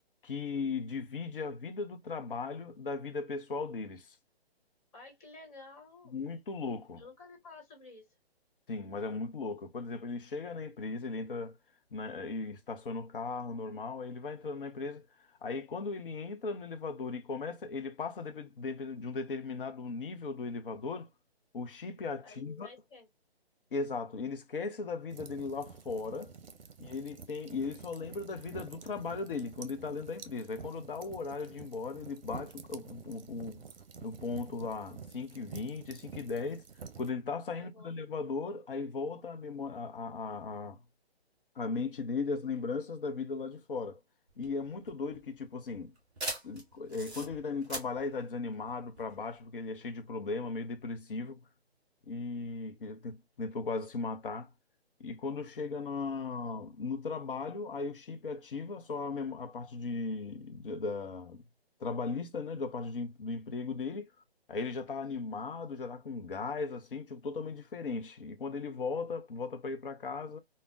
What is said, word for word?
que divide a vida do trabalho da vida pessoal deles. Ai, que legal! Muito louco. Eu nunca ouvi falar sobre isso. Sim, mas é muito louco. Por exemplo, ele chega na empresa, ele entra na, e estaciona o carro normal, aí ele vai entrando na empresa. Aí quando ele entra no elevador e começa, ele passa de, de, de um determinado nível do elevador, o chip Aí ele ativa. já esquece. Exato, ele esquece da vida dele lá fora e ele tem, e ele só lembra da vida do trabalho dele, quando ele tá dentro da empresa. Aí quando dá o horário de ir embora, ele bate o, o, o, no ponto lá cinco e vinte, cinco e dez. Quando ele tá saindo do Aham. elevador, aí volta a, memória, a, a, a, a mente dele, as lembranças da vida lá de fora. E é muito doido que, tipo assim, é, quando ele tá indo trabalhar, ele tá desanimado pra baixo, porque ele é cheio de problema, meio depressivo e ele te- tentou quase se matar. E quando chega na, no trabalho, aí o chip ativa só a, memo- a parte de, de- da trabalhista, né, da parte de, do emprego dele. Aí ele já tá animado, já tá com gás, assim, tipo, totalmente diferente. E quando ele volta, volta para ir para casa,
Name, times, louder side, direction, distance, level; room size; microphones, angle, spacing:
voice 1, 0.2-4.2 6.1-7.0 8.7-11.6 11.9-15.1 15.4-21.1 21.5-22.7 23.7-26.3 26.8-33.6 34.0-36.6 37.0-40.8 41.6-44.0 44.4-45.9 46.4-51.5 52.1-54.5 55.0-61.4 61.8-64.1 64.5-70.4, left 4 dB, 60° left, 0.7 m, -37 dB
voice 2, 4.9-6.2 7.0-8.1 22.2-23.1 37.5-37.9 42.2-42.3, left 3 dB, 35° left, 1.3 m, -52 dB
sound 1, 25.1-37.1, right 6 dB, 65° right, 0.6 m, -49 dB
sound 2, 44.3-49.4, right 1 dB, 5° right, 0.4 m, -42 dB
3.2 x 2.1 x 2.4 m
figure-of-eight pair, 145°, 32 cm